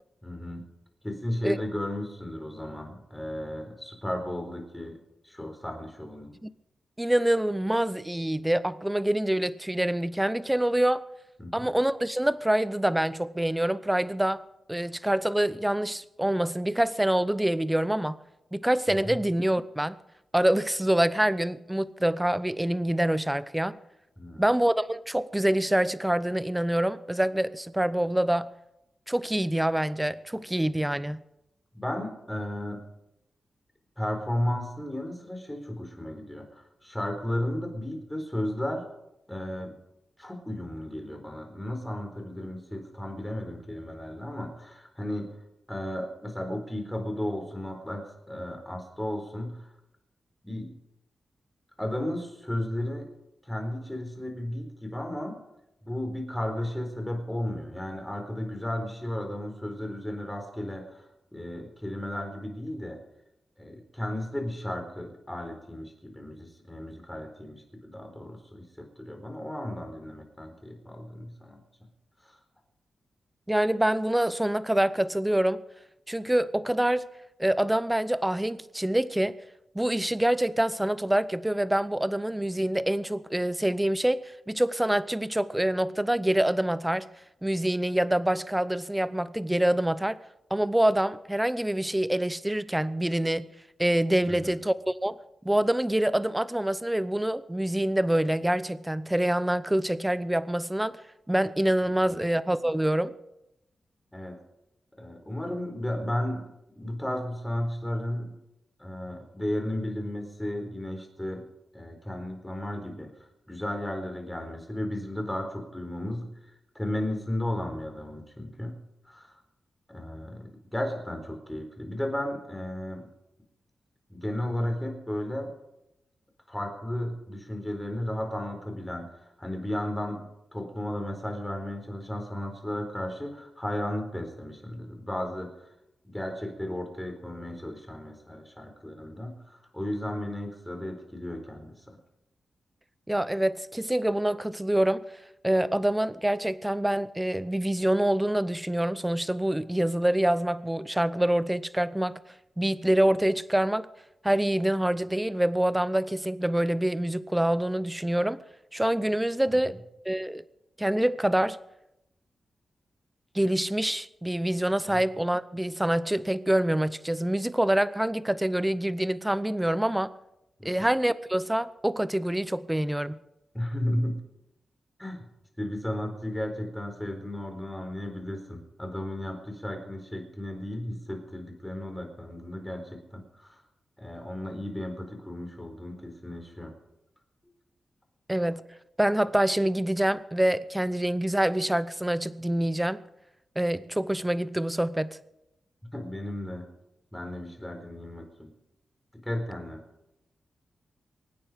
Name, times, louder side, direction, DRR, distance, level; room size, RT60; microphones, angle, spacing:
voice 1, 0.2-0.6 1.0-5.0 5.2-6.3 11.4-11.7 18.9-19.2 24.2-24.4 31.7-32.8 34.0-38.8 39.3-39.8 40.2-45.3 45.7-49.7 50.4-50.7 51.8-53.1 53.4-55.4 55.8-61.0 61.3-63.0 63.6-71.6 72.2-72.4 94.3-94.5 102.0-102.2 104.1-104.4 105.0-106.4 106.8-108.3 108.8-111.4 111.7-118.8 119.1-119.3 119.9-123.1 124.1-125.5 126.5-129.1 129.4-130.2 130.5-135.7 136.0-142.0 159.5-159.7 164.9-165.0 170.6-170.9 173.5-174.2 175.0-175.2 175.6-183.6 184.0-186.7 195.9-196.7 197.1-198.5 199.1-199.8, left 1 dB, 10° left, 3 dB, 4.1 m, -34 dB
voice 2, 7.0-11.0 11.5-14.4 14.7-18.2 18.5-20.0 20.3-23.8 24.4-28.5 29.1-31.2 73.5-75.6 76.1-77.1 77.4-79.4 79.7-87.1 87.4-90.2 90.5-93.5 93.8-95.2 95.4-101.0 101.3-103.1 143.1-145.0 145.4-152.2 152.6-153.9 154.2-158.4 158.7-159.8 160.0-160.4 160.8-161.6 163.3-170.1 170.6-173.2 188.3-188.6 189.0-193.0 193.6-195.2, right 1 dB, 10° right, 16 dB, 0.7 m, -26 dB
23.5 x 9.6 x 5.2 m, 0.87 s
cardioid pair, 80°, 0 cm